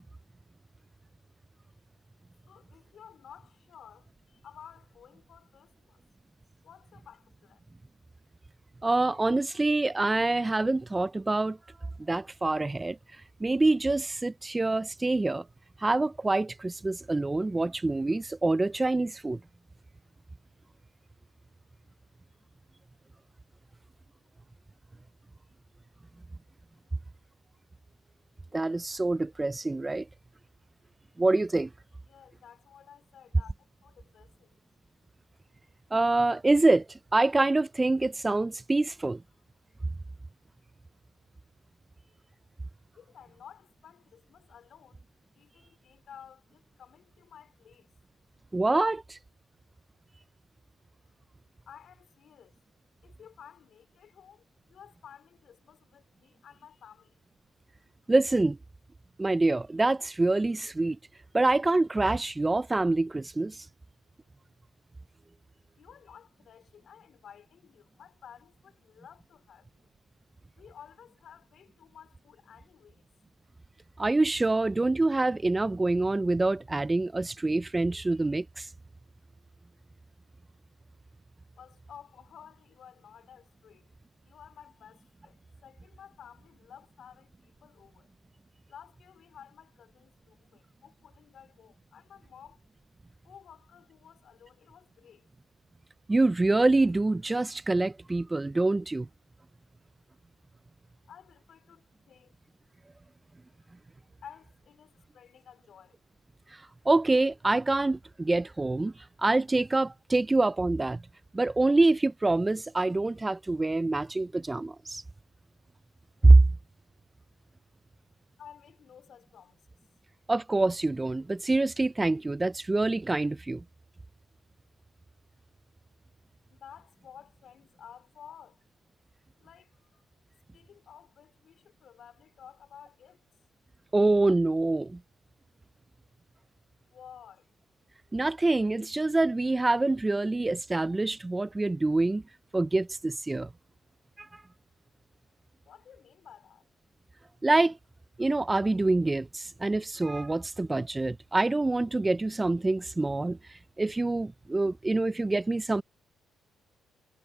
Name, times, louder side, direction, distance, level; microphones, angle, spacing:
voice 1, 2.5-6.0 6.6-7.6 21.8-21.9 32.1-34.6 42.9-45.1 45.3-47.9 51.7-52.6 53.0-57.2 65.8-69.8 70.6-73.0 81.6-83.9 84.2-88.1 88.7-92.6 93.2-95.3 101.1-102.3 104.2-106.0 106.6-106.7 118.4-119.8 126.5-128.6 129.4-130.0 130.5-133.2 136.9-137.5 145.6-146.7, left 8 dB, 60° left, 3.0 m, -53 dB
voice 2, 8.8-11.6 12.0-13.0 13.4-15.4 15.8-19.4 28.5-30.1 31.2-31.7 35.9-39.2 48.5-49.2 58.1-58.6 59.2-61.0 61.3-63.7 74.0-78.7 96.1-99.1 106.5-108.9 109.2-111.0 111.3-115.0 116.2-116.4 120.3-123.6 133.9-135.0 138.1-142.2 142.5-143.5 144.2-144.4 147.4-147.8 148.2-155.8, right 2 dB, 20° right, 0.4 m, -26 dB
cardioid pair, 90°, 0 cm